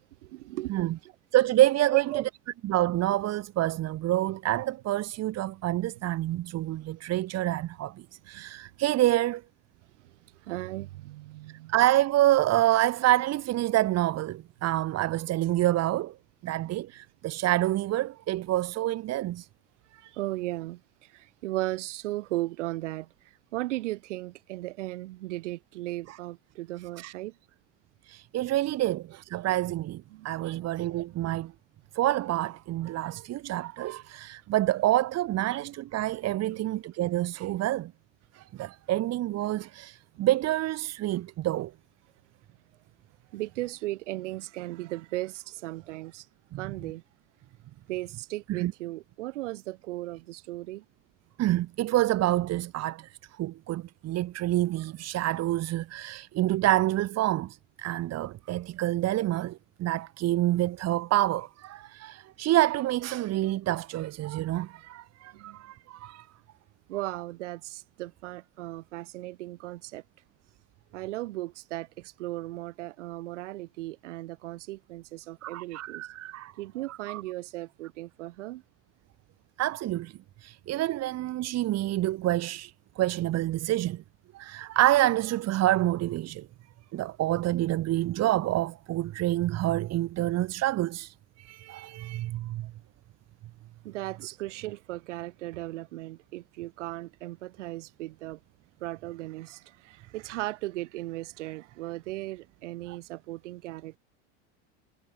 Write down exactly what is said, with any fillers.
Hmm. So today we are going to discuss about novels, personal growth, and the pursuit of understanding through literature and hobbies. Hey there, Hi. I uh, uh, I finally finished that novel um, I was telling you about that day, The Shadow Weaver. It was so intense. Oh, yeah. You were so hooked on that. What did you think in the end? Did it live up to the hy- hype? It really did, surprisingly. I was worried it might fall apart in the last few chapters, but the author managed to tie everything together so well. The ending was bittersweet, though. Bittersweet endings can be the best sometimes, can't they? They stick with you. What was the core of the story? It was about this artist who could literally weave shadows uh, into tangible forms and the ethical dilemmas that came with her power. She had to make some really tough choices, you know. Wow, that's the fa- uh, fascinating concept. I love books that explore morta- uh, morality and the consequences of abilities. Did you find yourself rooting for her? Absolutely. Even when she made a ques- questionable decision, I understood her motivation. The author did a great job of portraying her internal struggles. That's crucial for character development. If you can't empathize with the protagonist, it's hard to get invested. Were there any supporting characters?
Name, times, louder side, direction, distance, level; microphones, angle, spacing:
voice 1, 0.2-0.8 1.9-2.3 8.3-8.5 10.4-11.7 20.0-23.1 23.5-27.3 30.1-30.7 35.5-35.6 36.4-36.6 43.3-46.3 46.6-47.0 47.9-50.8 65.3-65.6 66.9-70.0 70.9-76.1 76.6-78.6 93.8-98.4 98.8-104.0, right 18 dB, 80° right, 5.5 m, -36 dB
voice 2, 1.3-2.2 2.6-9.4 11.7-16.2 16.4-19.5 19.9-20.0 26.1-26.2 27.0-27.1 28.0-31.5 31.9-37.9 38.3-41.7 46.5-46.9 48.5-48.7 51.4-66.3 75.4-76.5 76.9-77.2 79.6-84.0 84.3-86.5 86.9-92.7 102.9-103.0, right 15 dB, 45° right, 6.3 m, -27 dB
supercardioid pair, 115°, 36 cm